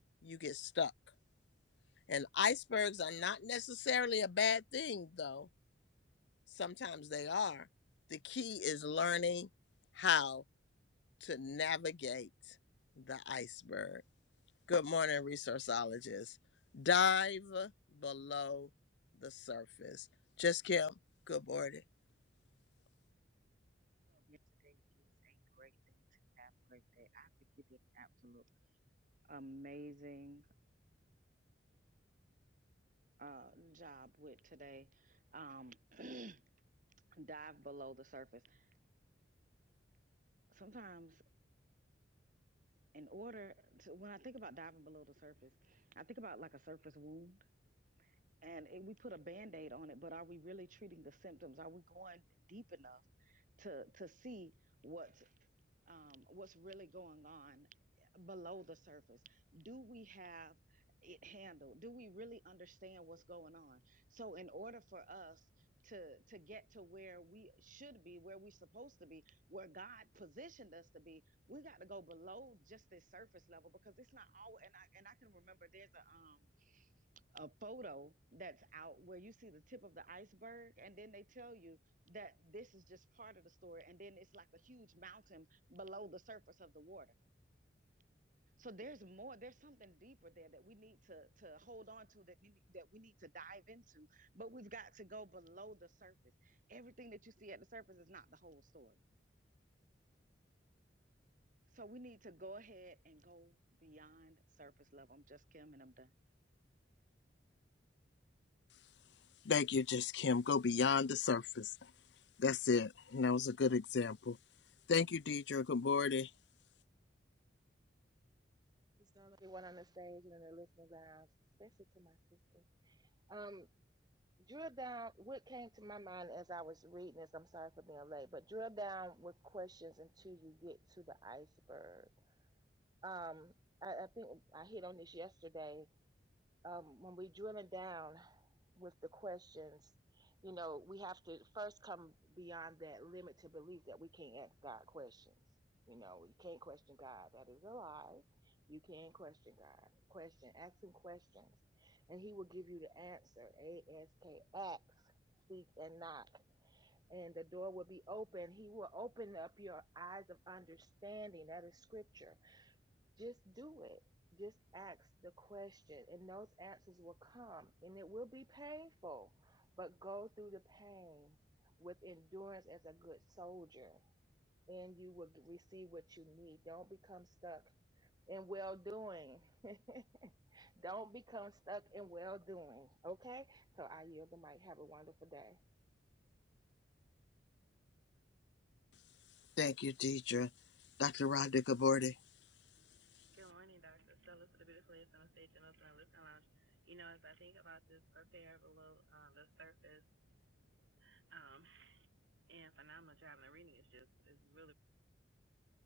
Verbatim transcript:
you get stuck. And icebergs are not necessarily a bad thing, though. Sometimes they are. The key is learning how to navigate the iceberg. Good morning, resourceologists. Dive below the surface. Just Kim, good morning. Yesterday is a great day to have a great day. I have to give you an absolute amazing uh, job with today. Um, dive below the surface. Sometimes, in order to, when I think about diving below the surface, I think about like a surface wound. And it, we put a band-aid on it, but are we really treating the symptoms? Are we going deep enough to to see what's um, what's really going on below the surface? Do we have it handled? Do we really understand what's going on? So in order for us to to get to where we should be, where we're supposed to be, where God positioned us to be, we got to go below just this surface level, because it's not all. And I and I can remember there's a um a photo that's out where you see the tip of the iceberg, and then they tell you that this is just part of the story, and then it's like a huge mountain below the surface of the water. So there's more, there's something deeper there that we need to to hold on to, that we need, that we need to dive into, but we've got to go below the surface. Everything that you see at the surface is not the whole story. So we need to go ahead and go beyond surface level. I'm Just Kim, and I'm done. Thank you, Just Kim. Go beyond the surface. That's it. And that was a good example. Thank you, Deidre. Good morning. Just on everyone on the stage and in the listening lounge, especially to my sister. Um, drill down, what came to my mind as I was reading this, I'm sorry for being late, but drill down with questions until you get to the iceberg. Um, I, I think I hit on this yesterday. Um, when we drilling down with the questions, you know, we have to first come beyond that limited belief that we can't ask God questions. You know, you can't question God. That is a lie. You can't question God. Question, ask him questions, and he will give you the answer. A S K, ask, seek, and knock. And the door will be open. He will open up your eyes of understanding. That is scripture. Just do it. Just ask the question, and those answers will come, and it will be painful, but go through the pain with endurance as a good soldier, and you will receive what you need. Don't become stuck in well doing. Don't become stuck in well doing. Okay? So I yield the mic. Have a wonderful day. Thank you, Deidre. Doctor Rhonda, good morning. Good morning, Doctor Stella, to the beautiful ladies on the stage and those in the listening lounge. You know, as I think about this prepare below uh, the surface, um, and phenomenal job, and the reading is just is really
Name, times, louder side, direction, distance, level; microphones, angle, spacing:
voice 1, 0.2-0.9 2.1-5.5 6.6-7.6 8.1-9.5 10.0-10.4 11.2-12.3 13.1-14.0 14.7-16.3 16.7-17.7 18.0-18.7 19.2-20.0 20.4-20.9 21.3-21.8 109.5-111.7 112.4-114.4 114.9-116.3 189.6-190.5 191.0-192.1, left 5 dB, 70° left, 0.5 m, -35 dB
voice 2, 24.6-25.7 26.4-27.3 27.7-28.4 29.3-30.5 33.2-36.4 37.1-38.7 40.5-41.2 42.9-47.4 48.0-48.2 48.4-54.5 54.8-55.3 55.9-57.7 58.0-65.5 65.8-71.2 71.5-76.9 77.3-81.8 82.1-87.1 88.6-96.2 96.4-99.0 101.7-106.1, right 2 dB, 45° right, 5.4 m, -53 dB
voice 3, 119.0-121.3 121.6-122.2 122.5-123.0 123.3-123.7 124.5-132.1 133.0-133.5 133.8-135.9 136.6-138.5 138.8-139.8 140.2-145.3 145.9-154.8 155.5-162.7 163.2-164.0 164.3-171.4 171.8-174.0 174.7-177.7 178.3-185.6, right 1 dB, 20° right, 6.3 m, -50 dB
voice 4, 192.7-204.7, right 3 dB, 75° right, 5.4 m, -60 dB
head